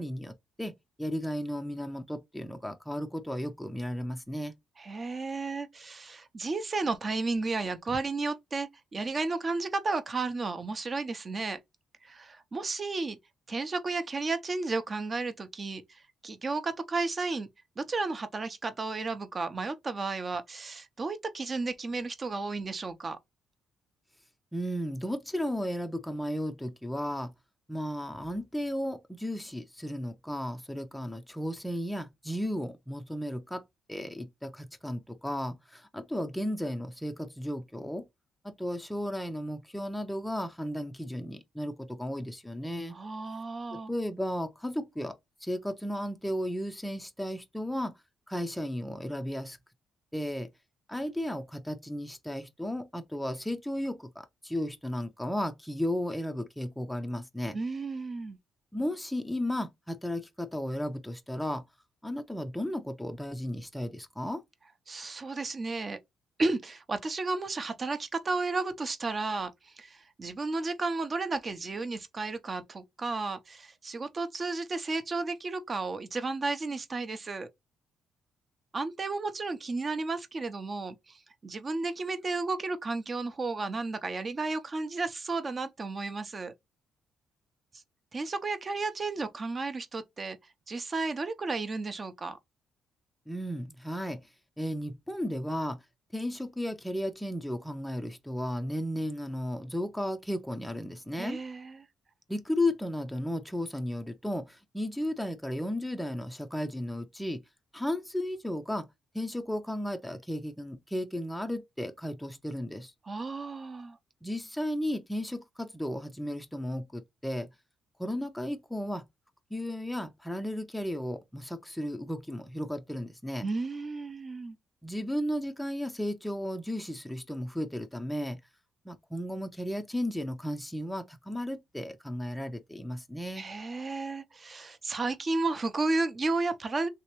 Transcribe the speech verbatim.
によってやりがいの源っていうのが変わることはよく見られますね。へえ。人生のタイミングや役割によって、やりがいの感じ方が変わるのは面白いですね。もし、転職やキャリアチェンジを考えるとき、起業家と会社員、どちらの働き方を選ぶか迷った場合は、どういった基準で決める人が多いんでしょうか？うん、どちらを選ぶか迷うときは、まあ、安定を重視するのか、それかあの挑戦や自由を求めるかっていった価値観とか、あとは現在の生活状況、あとは将来の目標などが判断基準になることが多いですよね。ああ、例えば、家族や生活の安定を優先したい人は会社員を選びやすくって、アイデアを形にしたい人、あとは成長意欲が強い人なんかは起業を選ぶ傾向がありますうーね。ん。もし今、働き方を選ぶとしたら、あなたはどんなことを大事にしたいですか？そうですね。私がもし働き方を選ぶとしたら、自分の時間をどれだけ自由に使えるかとか、仕事を通じて成長できるかを一番大事にしたいです。安定ももちろん気になりますけれども、自分で決めて動ける環境の方がなんだかやりがいを感じやすそうだなって思います。転職やキャリアチェンジを考える人って実際どれくらいいるんでしょうか？うん、はい。えー日本では転職やキャリアチェンジを考える人は年々あの増加傾向にあるんですへね。え。リクルートなどの調査によると、にじゅう代からよんじゅう代の社会人のうち、半数以上が転職を考えた経験経験があるって回答してるんです。ああ。実際に転職活動を始める人も多くって、コロナ禍以降は副業やパラレルキャリアを模索する動きも広がってるんですうーね。ん。自分の時間や成長を重視する人も増えているため、まあ、今後もキャリアチェンジへの関心は高まるって考えられていますね。へえ。最近は副業やパラ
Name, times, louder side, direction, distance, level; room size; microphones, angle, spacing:
voice 1, 0.0-4.5 24.5-27.3 27.7-38.1 38.4-43.0 43.7-48.0 48.3-49.6 50.1-50.5 50.9-57.6 58.7-61.6 62.0-64.4 93.3-94.3 94.6-95.8 96.1-101.4 102.3-107.4 107.7-108.9 109.1-112.9 114.2-117.5 118.0-119.0 119.5-123.5 124.8-128.4 128.8-133.5, left 1 dB, 5° left, 0.5 m, -34 dB
voice 2, 4.8-11.6 12.0-13.2 13.5-17.5 17.8-23.2 42.9-43.9 57.5-58.4 64.9-66.0 66.4-77.5 78.7-86.5 88.1-90.4 90.7-92.4 101.2-101.9 113.1-114.0 123.4-124.6 133.4-136.9, right 3 dB, 35° right, 0.7 m, -33 dB
3.2 x 2.8 x 3.0 m
cardioid pair, 90°, 0 cm